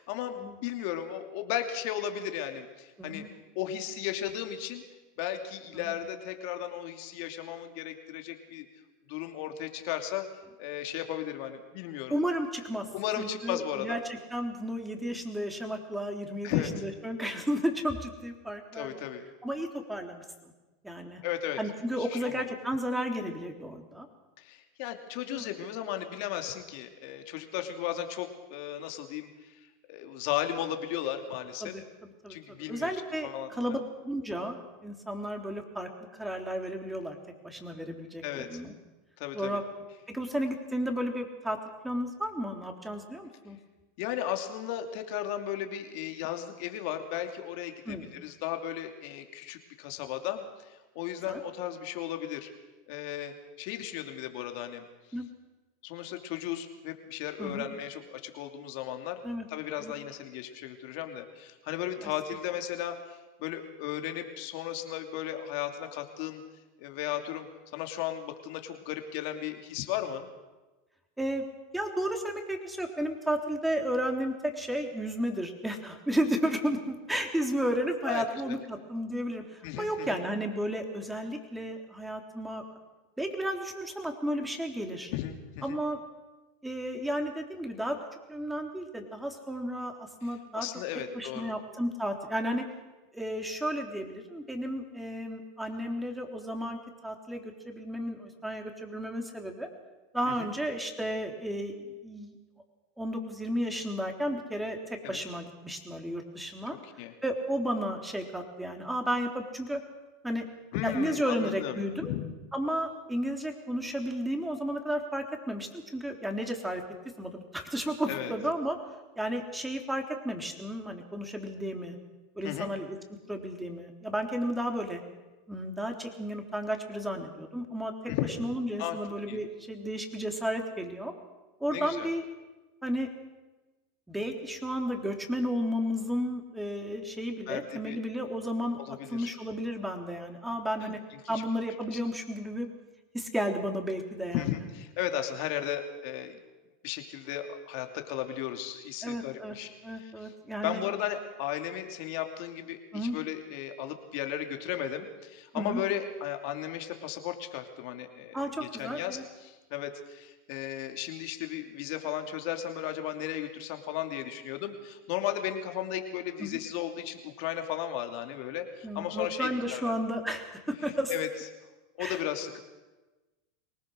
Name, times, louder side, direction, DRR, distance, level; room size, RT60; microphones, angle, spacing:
voice 1, 0.0-3.2 3.5-4.8 5.2-8.7 9.1-10.3 10.6-12.2 12.9-14.1 16.4-16.7 18.7-19.3 21.2-21.6 22.0-22.4 24.4-29.6 29.9-31.8 32.3-33.0 33.2-33.8 38.2-38.6 39.2-39.6 44.0-52.5 52.9-54.8 55.8-59.2 59.5-66.4 66.8-67.5 67.7-70.3 78.0-78.6 79.6-80.2 85.1-85.8 90.2-91.5 100.3-100.5 105.0-105.2 106.7-107.1 110.7-112.3 118.1-118.3 122.4-122.7 128.1-128.4 128.8-129.0 129.3-129.4 131.7-132.1 137.5-138.0 138.8-139.3 140.8-141.4 141.9-142.0 144.3-146.4 146.8-150.3 150.6-170.0 171.1-171.3 171.9-172.6, left 11 dB, 65° left, 5 dB, 2.8 m, -35 dB
voice 2, 3.0-3.3 5.7-5.9 12.1-12.9 13.2-19.1 19.4-20.5 20.8-21.2 21.6-24.1 25.3-25.5 31.6-33.8 34.0-37.2 37.4-38.7 39.3-39.6 40.1-41.6 41.8-43.6 47.9-48.1 51.3-51.4 55.1-55.3 57.4-57.7 59.2-59.5 59.8-59.9 62.0-62.1 71.2-71.4 71.7-82.6 83.2-85.1 85.6-86.0 86.6-88.0 88.3-90.7 91.1-92.6 93.1-99.7 100.1-102.4 103.0-106.8 107.2-109.8 110.2-110.4 110.8-112.1 112.5-116.8 117.2-118.8 119.2-122.0 122.4-123.0 123.3-125.0 125.5-127.9 128.4-131.1 131.6-132.3 132.8-133.1 134.1-138.8 139.1-141.0 141.3-142.7 143.1-144.4 149.0-149.6 149.8-150.8 152.9-153.2 155.5-155.8 158.3-159.2 166.4-166.6 168.8-171.1 172.0-172.2, equal, 5° right, 4 dB, 3.6 m, -33 dB
24.0 x 19.0 x 6.5 m, 1.2 s
hypercardioid pair, 110°, 0 cm